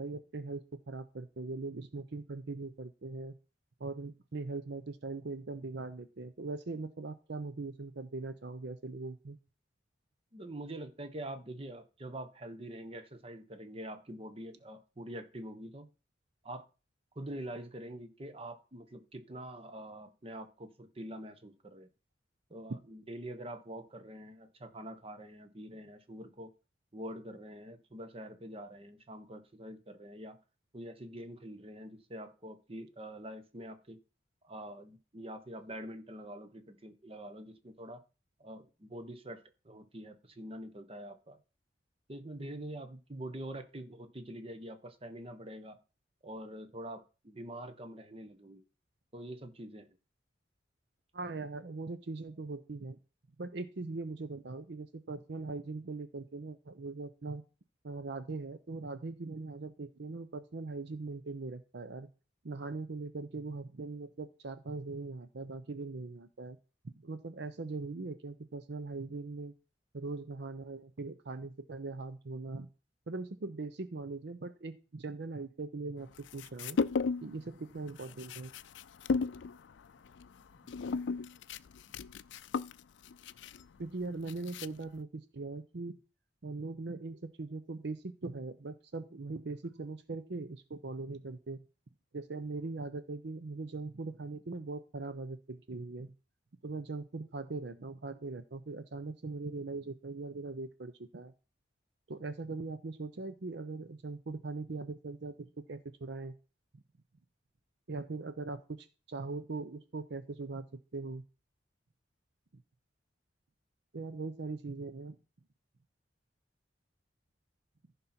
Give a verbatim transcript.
भाई अपने हेल्थ को खराब करते हैं, ये लोग स्मोकिंग कंटिन्यू करते हैं और अपनी हेल्थ लाइफ स्टाइल को एकदम बिगाड़ लेते हैं। तो वैसे मतलब आप क्या मोटिवेशन कर देना चाहोगे ऐसे लोगों को? तो मुझे लगता है कि आप देखिए, आप जब आप हेल्दी रहेंगे, एक्सरसाइज करेंगे, आपकी बॉडी पूरी एक्टिव होगी, तो आप खुद रियलाइज करेंगे कि आप मतलब कितना अ, अपने आप को फुर्तीला महसूस कर रहे हैं। तो डेली अगर आप वॉक कर रहे हैं, अच्छा खाना खा रहे हैं, पी रहे हैं, शुगर को अवॉइड कर रहे हैं, सुबह सैर पे जा रहे हैं, शाम को एक्सरसाइज कर रहे हैं, या कोई ऐसी गेम खेल रहे हैं जिससे आपको आपकी लाइफ में आपकी अ, या फिर आप बैडमिंटन लगा लो, क्रिकेट लगा लो, जिसमें थोड़ा बॉडी स्वेट होती है, पसीना निकलता है आपका। तो इसमें धीरे धीरे आपकी बॉडी और एक्टिव होती चली जाएगी, आपका स्टेमिना बढ़ेगा और थोड़ा बीमार कम रहने लगोगे। तो ये सब चीज़ें हैं। हाँ यार, वो सब चीजें तो होती हैं। बट एक चीज ये मुझे बताओ कि जैसे पर्सनल हाइजीन को लेकर के ना, वो जो अपना अ, राधे है, तो राधे की मैंने आदत देखी है ना, वो पर्सनल हाइजीन मेंटेन नहीं रखता है यार। नहाने को लेकर के वो हफ्ते में मतलब चार पांच दिन ही नहाता है, बाकी दिन नहीं नहाता है। तो मतलब ऐसा जरूरी है क्या कि पर्सनल हाइजीन में रोज नहाना या फिर खाने से पहले हाथ धोना? मतलब ये सब तो बेसिक नॉलेज है, बट एक जनरल आइडिया के लिए मैं आपसे पूछ रहा हूँ कि ये सब कितना इम्पोर्टेंट है। क्योंकि यार मैंने ना कई बार नोटिस किया है कि अ, लोग ना इन सब चीज़ों को, बेसिक तो है बट सब वही बेसिक समझ करके इसको फॉलो नहीं करते। जैसे अब मेरी आदत है कि मुझे जंक फूड खाने की ना बहुत खराब आदत लगी हुई है। तो मैं जंक फूड खाते रहता हूँ खाते रहता हूँ, फिर अचानक से मुझे रियलाइज होता है कि यार मेरा वेट बढ़ चुका है। तो ऐसा कभी आपने सोचा है कि अगर जंक फूड खाने की आदत लग जाए तो उसको कैसे छुड़ाएं? या फिर अगर आप कुछ चाहो तो उसको कैसे सुधार सकते हो? तो यार वही सारी चीजें हैं।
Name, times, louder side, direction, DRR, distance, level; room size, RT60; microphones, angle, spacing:
voice 1, 0.0-3.3 3.8-9.4 51.1-53.0 53.4-57.4 57.8-62.1 62.4-66.6 67.0-69.5 69.9-72.7 73.1-76.8 77.2-78.5 83.8-85.9 86.4-91.6 92.1-96.1 96.6-101.3 102.1-106.3 107.9-110.7 110.9-111.2 112.5-112.6 113.9-115.2, right 3 dB, 65° right, 12 dB, 0.6 m, -41 dB
voice 2, 10.3-15.9 16.4-16.7 17.1-21.9 22.5-26.5 26.9-30.4 30.7-34.0 34.4-38.0 38.4-41.4 42.1-45.8 46.2-48.6 49.1-49.9, right 1 dB, 30° right, 9 dB, 1.0 m, -45 dB
sound 1, 76.2-77.4 77.7-85.0, left 4 dB, 70° left, 0.4 m, -36 dB
14.5 x 5.5 x 4.3 m, 0.33 s
head